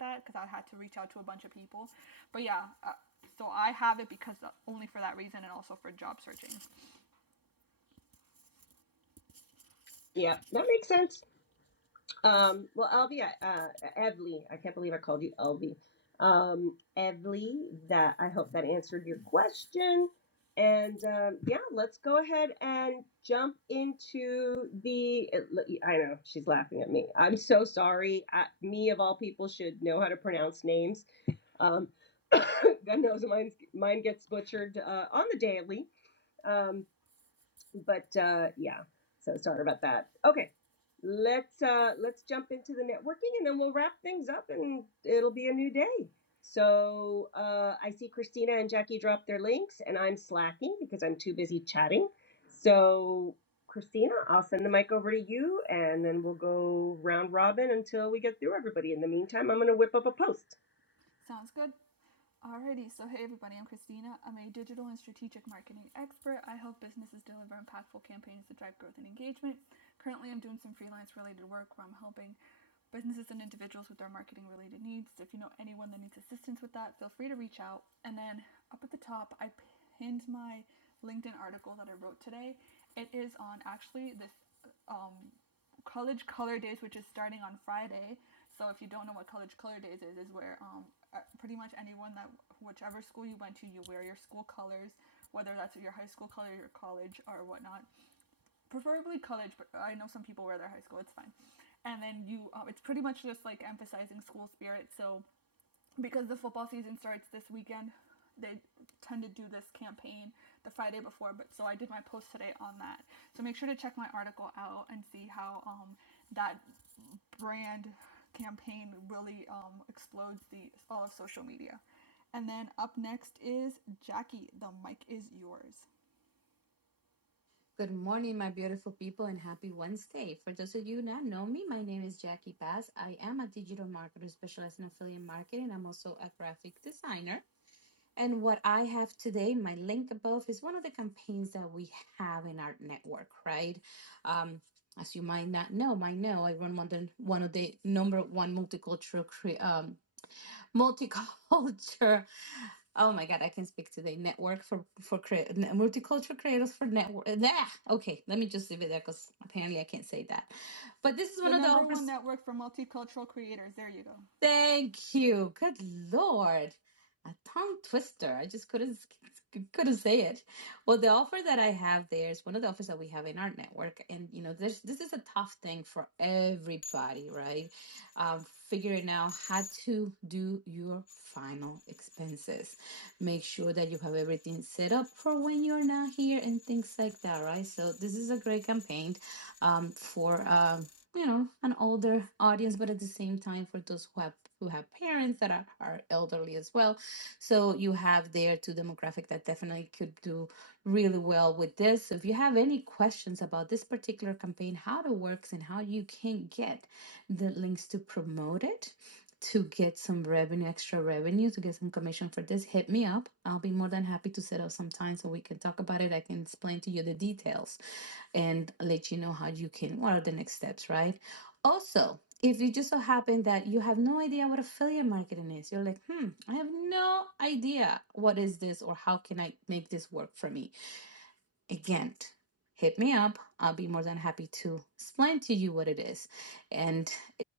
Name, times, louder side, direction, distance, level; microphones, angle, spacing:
voice 1, 0.0-7.0 9.9-10.0 61.3-61.8 62.4-72.7 72.9-78.6 78.9-84.3 84.6-85.3 85.9-98.1 98.7-105.3 106.0-125.7 161.4-164.3, right 4 dB, 55° right, 3.0 m, -42 dB
voice 2, 10.2-11.2 12.2-15.7 16.2-20.1 20.6-31.0 31.3-31.9 32.3-35.9 36.4-36.8 37.7-38.8 39.3-40.5 41.0-46.1 46.4-52.1 52.6-53.3 53.7-60.4, left 3 dB, 25° left, 0.7 m, -30 dB
voice 3, 127.8-136.5 136.9-137.4 138.2-144.6 145.0-149.9 150.3-159.2 159.5-162.0 164.4-166.7 167.2-169.0 169.5-178.4 178.7-181.0 181.3-181.8 182.2-190.9 191.1-194.3 194.6-222.2 222.4-231.3 231.7-232.3 232.8-237.4, right 3 dB, 40° right, 2.3 m, -32 dB
sound 1, 176.8-179.8 180.9-191.1, left 5 dB, 90° left, 2.8 m, -54 dB
wide cardioid pair, 60°, 39 cm